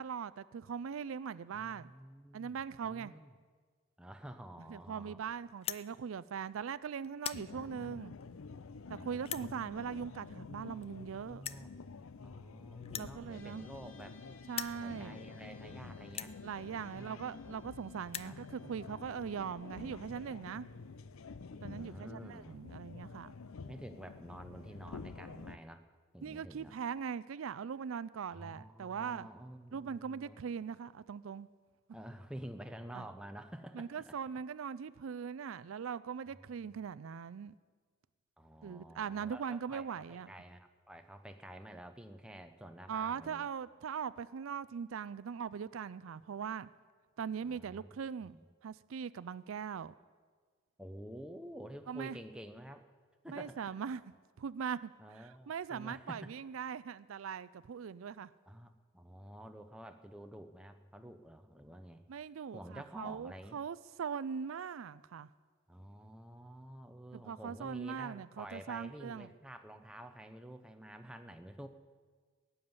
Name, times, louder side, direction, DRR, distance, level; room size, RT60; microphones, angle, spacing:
voice 1, 0.0-1.9 2.3-3.1 4.7-8.2 8.9-11.4 12.9-13.7 14.5-15.2 16.4-20.7 21.6-23.3 26.2-29.3 29.7-31.5 32.9-33.0 33.7-37.5 38.6-40.3 42.9-46.7 47.2-48.4 48.6-49.9 51.9-52.2 53.3-54.0 54.4-58.3 62.1-65.3 67.1-69.3, right 7 dB, 80° right, 16 dB, 0.4 m, -41 dB
voice 2, 1.5-3.3 4.0-5.2 7.5-8.1 8.9-9.8 11.3-11.7 12.2-14.2 14.7-16.4 16.9-17.4 18.2-18.4 21.7-22.6 23.7-25.9 26.1-26.7 28.3-30.4 31.9-34.1 36.3-36.4 36.7-36.8 38.4-43.5 47.4-48.5 50.8-52.8 53.2-53.8 55.0-56.3 58.5-62.1 62.5-63.6 65.7-71.7, right 1 dB, 5° right, 6 dB, 0.7 m, -50 dB
sound 1, 5.5-5.9 6.5-6.7 7.0-7.5 8.2-8.3 9.2-9.5 10.5-10.6 10.8-10.9 11.4-11.7 12.8-14.2 14.4-14.8 15.5-15.6 16.1-16.4 17.3-17.4 17.6-17.7 17.9-18.4, left 10 dB, 30° left, 0.3 m, -41 dB
sound 2, 7.3-25.6, left 4 dB, 85° left, 0.5 m, -49 dB
sound 3, 13.3-24.7, left 2 dB, 70° left, 1.6 m, -65 dB
17.0 x 7.2 x 9.6 m, 1.5 s
head